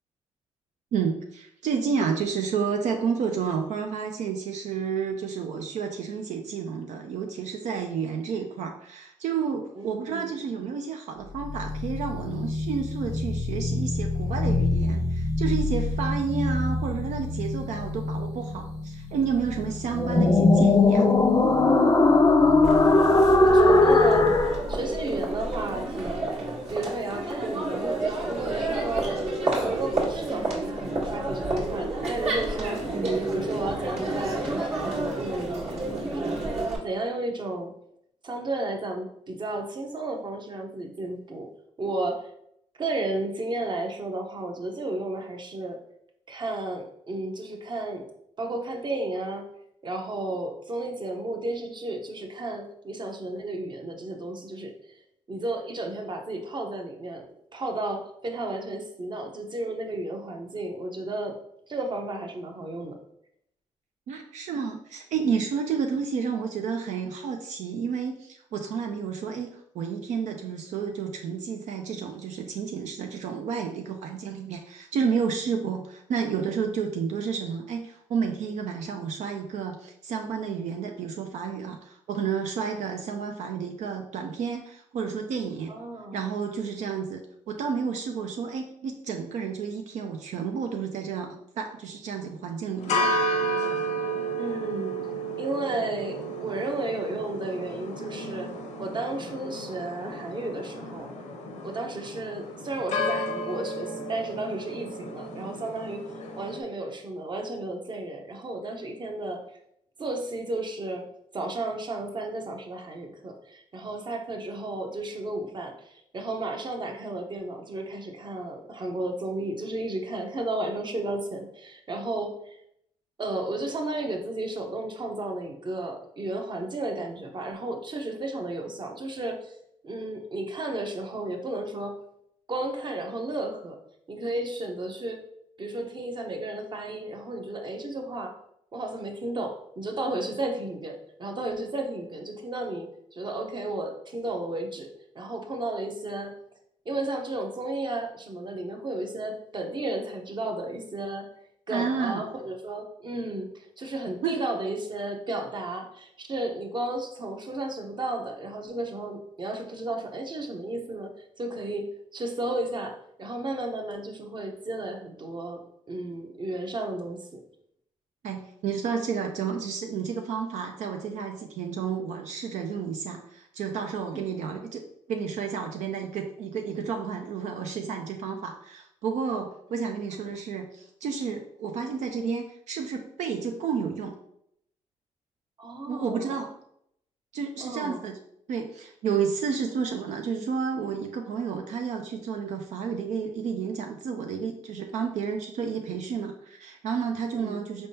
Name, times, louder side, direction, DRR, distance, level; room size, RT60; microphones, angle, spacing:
voice 1, 0.9-21.1 64.1-85.7 86.1-93.1 151.7-152.2 154.2-154.4 168.2-174.8 175.1-184.1 185.9-186.5 187.3-188.2 188.5-197.9, right 6 dB, 80° right, 4 dB, 0.4 m, -31 dB
voice 2, 9.8-10.3 22.8-24.3 24.7-26.3 26.7-29.1 29.4-32.8 33.3-37.7 38.2-41.5 41.8-42.3 42.8-45.8 46.3-48.0 48.4-49.5 49.8-54.7 55.3-61.4 61.7-63.0 85.7-86.3 94.4-94.9 95.4-98.5 98.8-101.1 101.6-109.4 110.0-111.1 111.3-122.6 123.2-129.6 129.8-132.0 132.5-133.8 134.1-135.2 135.6-138.3 138.7-144.9 145.1-146.3 146.9-151.3 151.7-167.4 174.1-174.3 185.6-186.5 187.6-188.0 197.3-197.6, right 2 dB, 40° right, 3 dB, 0.8 m, -33 dB
sound 1, 11.3-24.6, left 2 dB, 30° left, 0.5 m, -22 dB
Crowd, 22.6-36.8, right 2 dB, 60° right, 1.7 m, -30 dB
sound 2, 92.8-106.6, right 1 dB, 75° left, 0.7 m, -32 dB
4.4 x 3.5 x 2.7 m, 0.73 s
cardioid pair, 65°, 12 cm